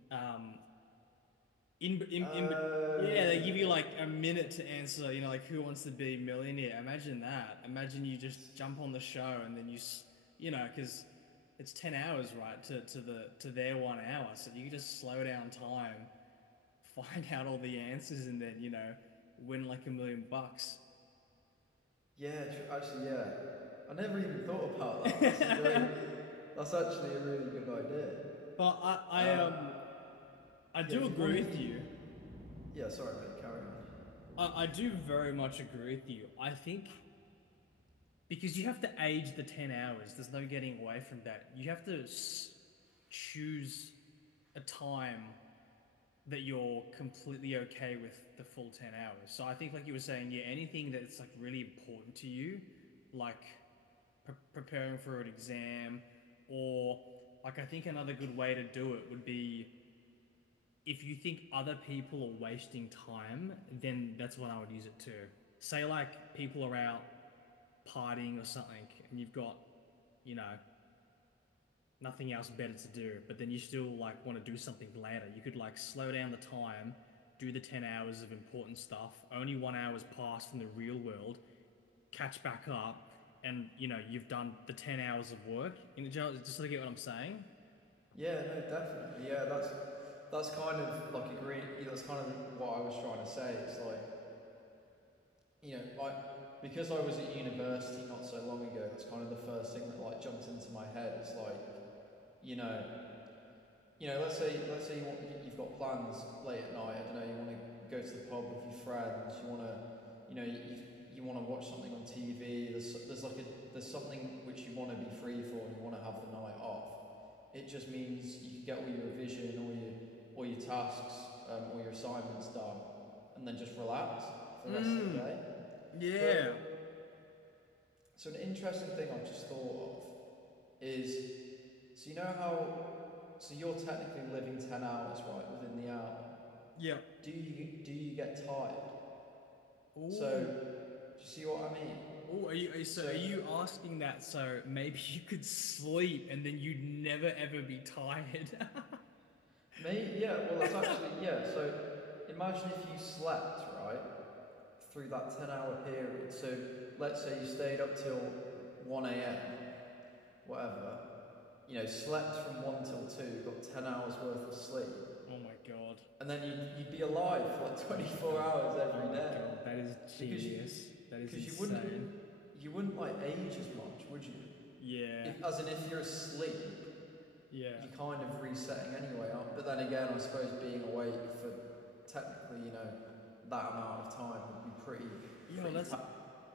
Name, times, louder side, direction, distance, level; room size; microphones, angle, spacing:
voice 1, 0.1-0.6 1.8-2.6 3.0-10.0 10.4-11.0 11.6-16.1 17.0-19.0 19.4-20.8 25.0-26.1 28.6-29.7 30.7-31.9 34.4-37.0 38.3-42.5 43.1-43.9 44.5-45.4 46.3-52.7 53.1-53.6 54.3-56.0 56.5-57.1 57.4-59.7 60.9-65.3 65.6-67.1 67.9-69.6 70.2-70.6 72.0-77.0 77.4-81.4 82.1-83.0 83.4-87.5 124.7-125.3 125.9-126.6 136.8-137.1 140.0-140.5 142.3-149.0 149.7-149.9 150.6-151.0 165.3-166.1 167.9-168.5 168.9-172.1 174.8-175.4 177.5-177.9 185.5-186.0, left 7 dB, 90° left, 0.3 m, -40 dB
voice 2, 2.2-3.5 8.4-8.5 22.2-23.3 23.9-25.3 25.6-25.8 26.5-28.2 29.2-29.5 30.8-31.6 32.7-33.9 88.1-89.7 90.3-94.0 95.6-96.2 96.6-101.6 102.4-102.9 104.0-107.6 107.9-109.8 110.3-110.8 111.1-116.8 117.5-120.0 120.3-122.8 123.3-124.3 124.6-125.4 126.2-126.4 128.2-130.1 130.8-131.2 132.0-132.7 133.4-136.3 137.3-138.9 140.1-140.5 141.2-142.1 142.9-143.2 149.8-151.8 152.3-154.0 154.9-156.7 157.0-159.6 160.5-161.0 161.7-165.0 166.2-169.5 170.2-170.5 171.3-171.8 172.5-174.5 175.2-176.7 177.8-181.6 182.1-183.0 183.4-186.0, equal, 5° right, 1.7 m, -41 dB
Thunder, 30.0-39.0, equal, 35° right, 2.3 m, -56 dB
13.0 x 8.6 x 9.3 m
head